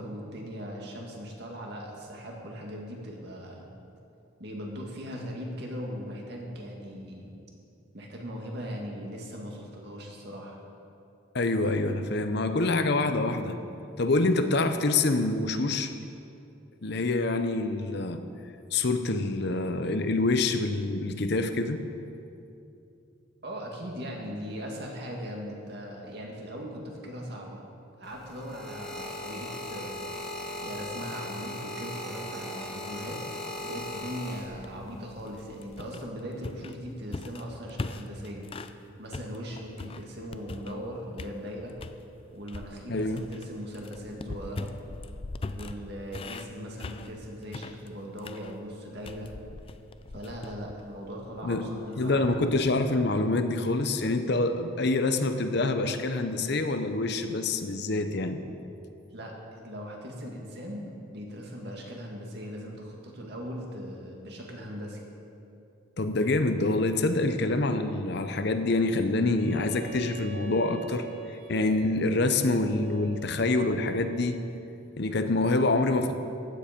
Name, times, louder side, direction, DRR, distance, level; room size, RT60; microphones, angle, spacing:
voice 1, 0.0-3.7 4.4-7.3 7.9-10.6 23.4-27.6 28.0-33.2 33.6-38.5 39.0-41.7 42.3-44.7 45.5-49.3 50.1-52.5 59.1-65.0, equal, 55° right, -1 dB, 2.1 m, -39 dB
voice 2, 11.3-13.6 14.0-15.9 16.8-18.2 18.7-21.8 42.9-43.2 51.4-51.6 52.0-58.4 66.0-71.1 71.5-74.4 75.0-76.2, left 2 dB, 55° left, 8 dB, 0.7 m, -26 dB
sound 1, 28.0-34.9 35.7-36.0, left 1 dB, ahead, 1.7 m, -38 dB
sound 2, 34.4-38.8 39.1-40.9 41.2-42.0 42.5-53.0, left 3 dB, 25° left, 0.4 m, -41 dB
Wind instrument woodwind instrument, 69.4-74.4, right 6 dB, 70° right, 2.2 m, -44 dB
15.5 x 10.0 x 5.2 m, 2.7 s
head